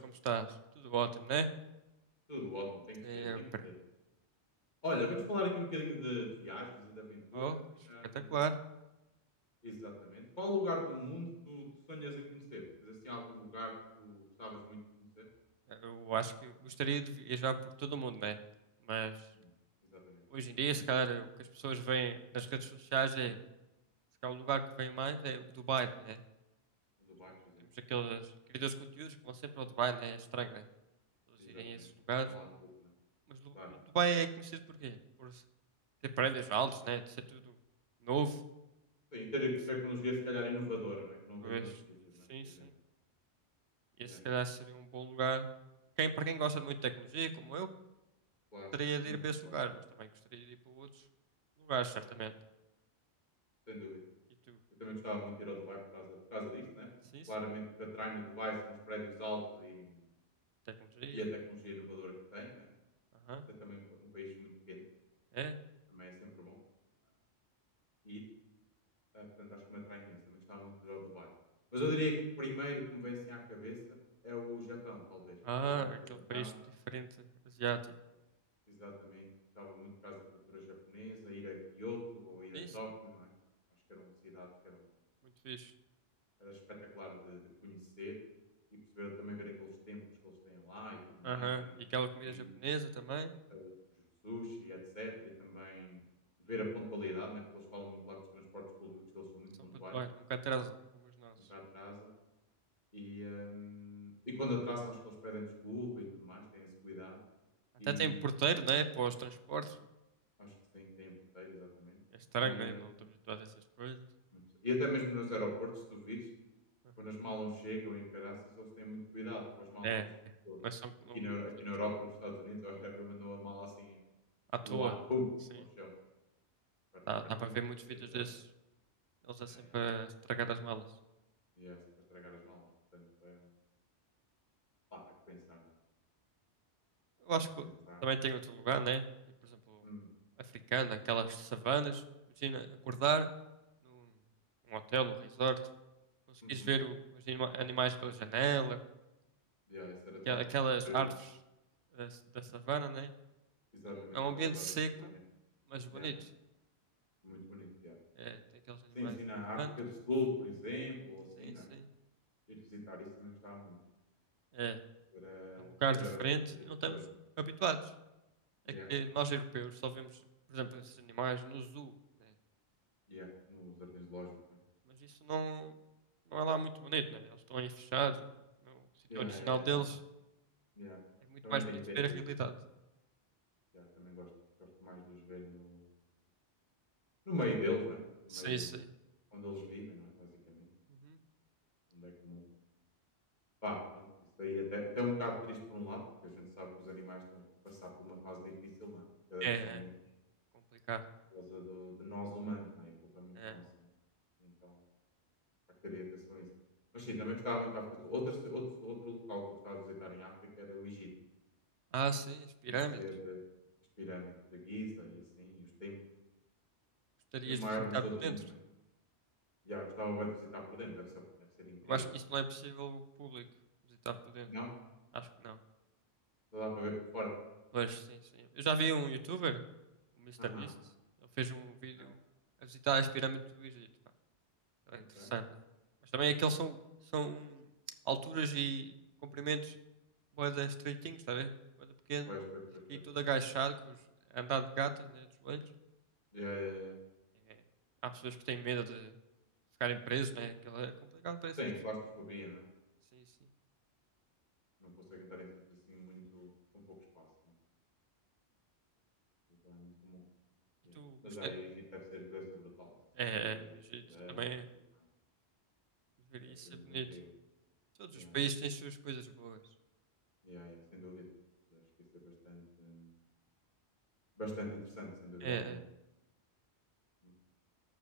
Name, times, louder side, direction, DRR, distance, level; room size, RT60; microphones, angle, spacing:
voice 1, 0.2-1.5 3.0-3.7 7.3-7.6 8.1-8.6 15.7-18.4 18.9-19.3 20.3-23.4 24.2-26.2 27.9-30.6 31.5-32.3 33.3-35.4 36.2-37.5 38.0-38.4 41.4-41.8 42.3-42.7 44.0-45.5 46.0-47.7 48.7-50.9 51.6-52.3 54.5-54.6 57.1-57.3 61.0-61.2 63.3-63.5 65.3-65.6 75.4-76.5 76.9-77.1 77.6-77.9 82.5-82.8 85.4-85.7 91.2-93.3 99.9-100.8 101.2-101.3 107.9-109.8 112.3-112.9 113.3-114.1 117.0-117.1 119.8-120.1 120.6-121.2 124.7-124.9 127.1-128.5 129.3-130.8 137.3-137.7 138.0-139.1 139.4-139.8 140.7-142.0 142.4-143.3 143.9-144.1 144.7-145.6 146.3-148.8 150.3-151.1 151.9-153.1 154.1-155.1 155.7-156.3 158.2-158.4 158.7-159.1 159.6-159.7 161.4-161.9 164.5-164.8 165.6-167.0 167.4-167.9 168.9-170.1 170.5-171.9 174.9-175.7 176.3-178.3 178.7-178.8 179.1-180.0 181.3-181.6 181.9-182.5 188.3-188.9 191.0-191.2 199.4-199.8 200.9-201.0 203.4-203.6 211.9-213.0 217.3-217.6 217.9-218.3 221.9-223.4 224.1-224.5 225.1-225.6 227.7-229.6 230.2-230.7 231.4-232.2 232.6-233.9 234.9-235.4 236.1-236.8 237.1-237.6 238.1-238.9 239.2-239.8 240.4-241.5 241.8-242.3 242.9-244.0 244.3-245.6 248.0-249.1 249.8-251.6 253.1-253.2 261.0-261.5 263.2-264.0 264.3-264.7 266.3-267.1 268.0-269.6 275.4-275.8, right 6 dB, 75° right, 11 dB, 1.1 m, -36 dB
voice 2, 2.3-3.7 4.8-7.5 7.9-8.4 9.6-14.8 15.2-15.3 20.1-20.2 27.0-27.6 31.4-31.9 32.3-32.5 32.8-32.9 33.5-33.7 39.1-41.7 42.0-42.7 44.0-44.2 48.5-48.7 49.0-49.2 49.4-49.5 52.0-52.1 53.7-54.0 54.8-56.9 57.3-60.1 61.1-62.7 63.6-64.8 65.9-66.6 68.0-68.2 69.1-71.3 71.7-74.0 74.2-75.8 76.3-76.6 78.7-79.3 79.6-80.2 80.5-83.3 83.9-84.8 86.4-86.6 86.9-88.1 89.0-91.7 92.3-92.4 93.5-93.7 94.2-96.0 96.5-100.0 101.5-102.1 102.9-107.2 107.8-108.2 110.4-112.0 112.4-112.8 114.3-116.2 117.0-120.0 120.5-120.6 121.1-124.0 124.6-125.3 125.6-125.9 127.4-127.5 128.0-128.2 129.5-129.8 131.6-131.8 132.1-132.7 132.9-133.5 134.9-135.6 137.9-138.0 139.8-140.1 146.4-146.7 149.7-150.4 150.8-151.0 153.7-154.7 155.0-155.2 155.9-156.1 157.2-157.9 158.9-161.7 162.5-163.8 165.1-165.7 166.0-166.2 166.5-167.0 168.7-168.9 173.1-174.3 179.1-179.8 180.8-181.0 181.4-182.2 183.7-184.3 184.8-185.8 187.3-188.0 188.2-188.7 189.3-190.7 191.9-192.4 193.6-194.1 194.4-199.0 199.3-199.9 201.3-203.9 204.4-204.8 205.8-206.4 206.9-210.3 210.6-211.1 212.7-213.4 214.0-216.0 217.4-218.5 219.6-221.0 221.6-222.1 224.5-224.7 226.5-227.3 230.4-230.7 232.0-232.1 235.1-235.3 242.3-242.6 242.9-243.0 246.3-246.9 251.6-252.6 254.8-255.5 255.9-256.5 257.1-257.3 259.6-260.2 260.9-261.0 261.2-262.9 263.4-263.7 264.1-264.5 266.6-267.3 268.1-268.5 270.4-271.2 271.7-271.8 272.4-273.1 274.4-275.8 277.2-277.3, left 1 dB, 40° left, -2 dB, 2.8 m, -42 dB
13.0 x 5.0 x 6.8 m, 0.94 s
omnidirectional pair, 1.2 m